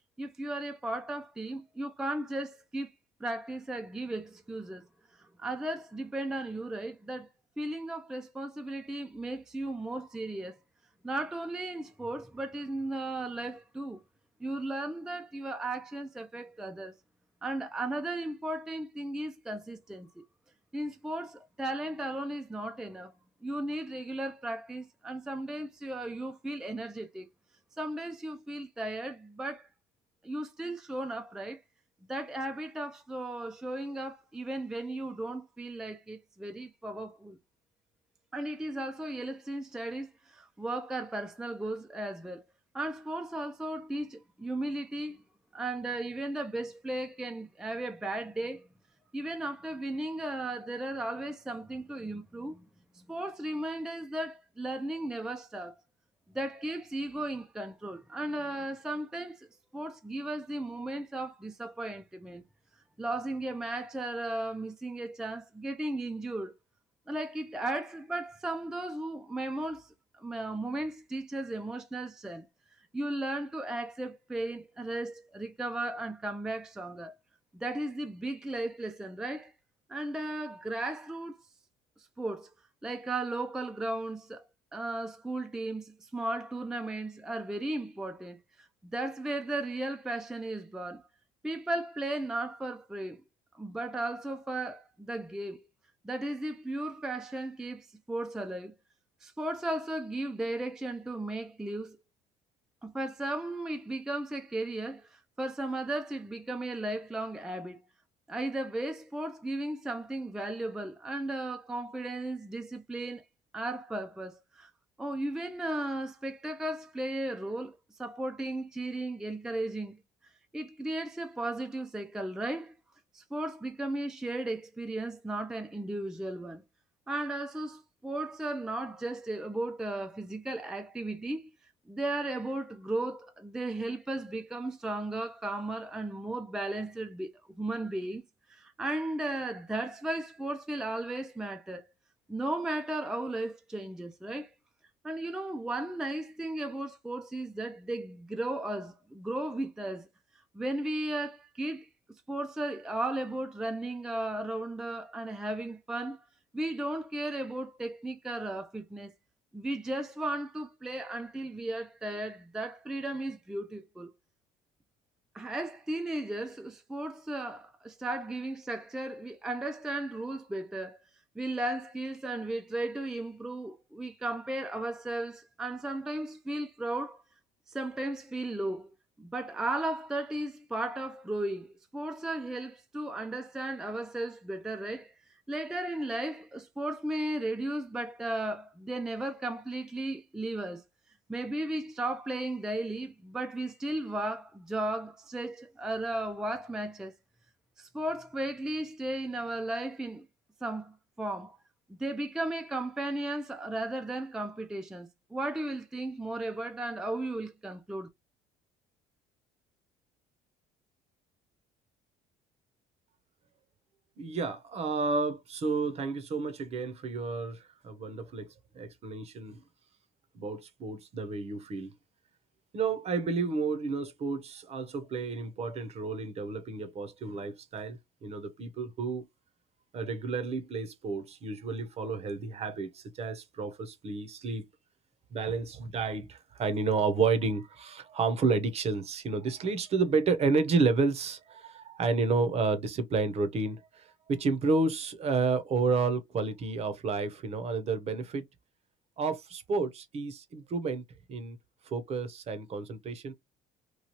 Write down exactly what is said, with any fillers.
If you are a part of team, you can't just skip practice or give excuses. Others depend on you, right? That feeling of responsibility makes you more serious, not only in sports but in uh, life too. You learn that your actions affect others. And another important thing is consistency. In sports, talent alone is not enough. You need regular practice, and sometimes you, you feel energetic, sometimes you feel tired, but you still shown up, right? That habit of so- showing up even when you don't feel like it's very powerful, and it is also helps in studies, work, or personal goals as well. And sports also teach humility, and uh, even the best player can have a bad day. Even after winning, uh, there are always something to improve. Sports remind us that learning never stops, that keeps ego in control. And uh, sometimes sports give us the moments of disappointment, losing a match or uh, missing a chance, getting injured, like it adds. But some those who moments moments teach us emotional strength. You learn to accept pain, rest, recover, and come back stronger. That is the big life lesson, right? And uh, grassroots sports, like uh, local grounds, uh, school teams, small tournaments are very important. That's where the real passion is born. People play not for fame but also for the game. That is the pure passion keeps sports alive. Sports also give direction to make lives. For some, it becomes a career. For some others, it becomes a lifelong habit. Either way, sports giving something valuable, and uh, confidence, discipline, or purpose. Oh, even uh, spectacles play a role, supporting, cheering, encouraging. It creates a positive cycle, right? Sports become a shared experience, not an individual one. And also, sports are not just about uh, physical activity, they are about growth. They help us become stronger, calmer, and more balanced be- human beings. And uh, that's why sports will always matter, no matter how life changes, right? And you know, one nice thing about sports is that they grow us, grow with us. When we are kid, sports are all about running uh, around uh, and having fun. We don't care about technique or uh, fitness. We just want to play until we are tired. That freedom is beautiful. As teenagers, sports uh, start giving structure. We understand rules better, we learn skills, and we try to improve. We compare ourselves and sometimes feel proud, sometimes feel low, but all of that is part of growing. Sports are helps to understand ourselves better, right? Later in life, sports may reduce, but uh, they never completely leave us. Maybe we stop playing daily, but we still walk, jog, stretch, or uh, watch matches. Sports quietly stay in our life in some form. They become a companions rather than competitions. What you will think more about and how you will conclude? Yeah. Uh, so thank you so much again for your uh, wonderful ex- explanation about sports the way you feel. You know, I believe more, you know, sports also play an important role in developing a positive lifestyle. You know, the people who uh, regularly play sports usually follow healthy habits such as proper sple- sleep, balanced diet, and, you know, avoiding harmful addictions. You know, this leads to the better energy levels and, you know, uh, disciplined routine, which improves uh, overall quality of life. You know, another benefit of sports is improvement in focus and concentration.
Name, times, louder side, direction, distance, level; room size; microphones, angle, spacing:
voice 1, 0.2-2.9 3.2-4.8 5.2-7.3 7.6-10.6 11.0-14.0 14.4-16.9 17.4-20.2 20.7-23.1 23.4-27.3 27.8-29.7 30.2-31.6 32.1-37.4 38.3-42.4 42.7-45.2 45.5-48.7 49.1-52.7 52.9-55.7 56.3-59.5 59.7-62.4 63.0-66.5 67.1-72.5 72.9-77.1 77.5-79.5 79.9-81.4 82.2-82.5 82.8-84.4 84.7-91.0 91.4-93.2 93.6-95.7 96.0-98.7 99.2-102.0 102.8-107.8 108.3-113.2 113.5-114.7 115.0-120.0 120.5-122.7 123.1-126.6 127.1-131.5 131.9-137.3 137.6-141.8 142.3-144.5 145.0-150.1 150.5-151.9 152.3-156.2 156.5-159.1 159.5-164.1 165.3-171.0 171.4-177.2 177.7-178.9 179.2-185.1 185.5-190.8 191.3-197.1 197.8-200.3 200.6-201.6 201.9-208.1, right 1 dB, 5° right, 0.4 m, -35 dB
voice 2, 214.2-218.5 218.7-219.6 220.3-221.9 222.7-229.2 229.9-234.7 235.3-248.4 249.2-251.0 251.3-251.6 251.9-253.3, right 4 dB, 40° right, 0.7 m, -31 dB
3.0 x 2.3 x 2.8 m
cardioid pair, 120°, 16 cm